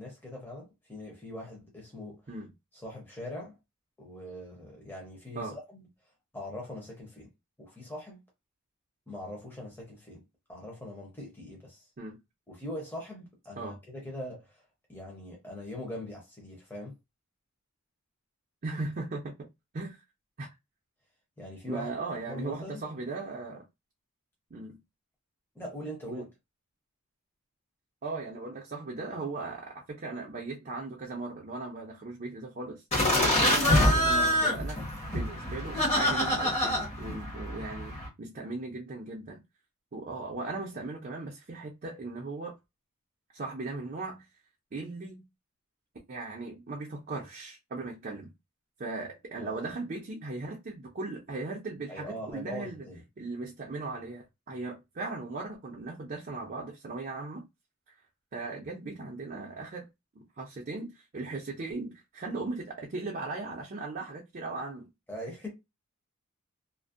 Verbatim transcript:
ناس كده فعلا، في في واحد اسمه مم. صاحب شارع، ويعني في اه صاحب اعرفه انا ساكن فين، وفي صاحب ما اعرفوش انا ساكن فين، اعرفه انا منطقتي ايه بس. مم. وفي واحد صاحب انا اه كده كده، يعني انا يومه جنبي على السرير، فاهم؟ يعني في واحد ما اه صاحب يعني هو حتى مثلا. صاحبي ده آه، مم. لا قول انت، قول انت. قول. اه يعني بقول لك صاحبي ده هو على فكره انا بيت عنده كذا مره، اللي هو انا ما بدخلوش بيتي ده خالص، بيت عنده كذا مره، فانا بالنسبه له عادي ان انا ادخل و- ويعني مستأمني جدا جدا. واه وانا مستأمنه كمان، بس في حته ان هو صاحبي ده من النوع اللي يعني ما بيفكرش قبل ما يتكلم. ف يعني لو اه دخل بيتي هيهرتل بكل هيهرتل هي بالحاجات اه كلها هيبوظ اللي, الدنيا. اللي مستأمنه عليها هي فعلا. ومره كنا بناخد درس مع بعض في ثانويه عامه، فجت بيت عندنا اخد حصتين، الحصتين خلى امي تت- تقلب عليا علشان قال لها حاجات كتير قوي عني. اي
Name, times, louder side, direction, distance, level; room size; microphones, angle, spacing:
voice 1, 0.0-2.2 2.7-3.6 4.0-5.9 6.3-7.3 7.6-8.2 9.1-10.2 10.5-11.9 12.5-17.0 21.4-21.9 22.2-22.8 25.5-26.3 49.4-49.7 51.9-53.0 65.1-65.5, left 1 dB, 10° left, 0.7 m, -42 dB
voice 2, 18.6-19.5 19.7-20.0 20.4-20.5 21.7-23.7 24.5-24.8 26.1-26.3 28.0-32.8 33.2-34.8 35.1-39.4 39.9-42.5 43.3-44.3 44.7-45.2 46.1-48.3 48.8-52.8 53.2-57.4 57.9-58.0 58.3-59.9 60.1-64.9, right 3 dB, 40° right, 0.4 m, -38 dB
sound 1, 32.9-38.1, left 1 dB, 30° left, 0.9 m, -26 dB
2.5 x 2.0 x 2.4 m
head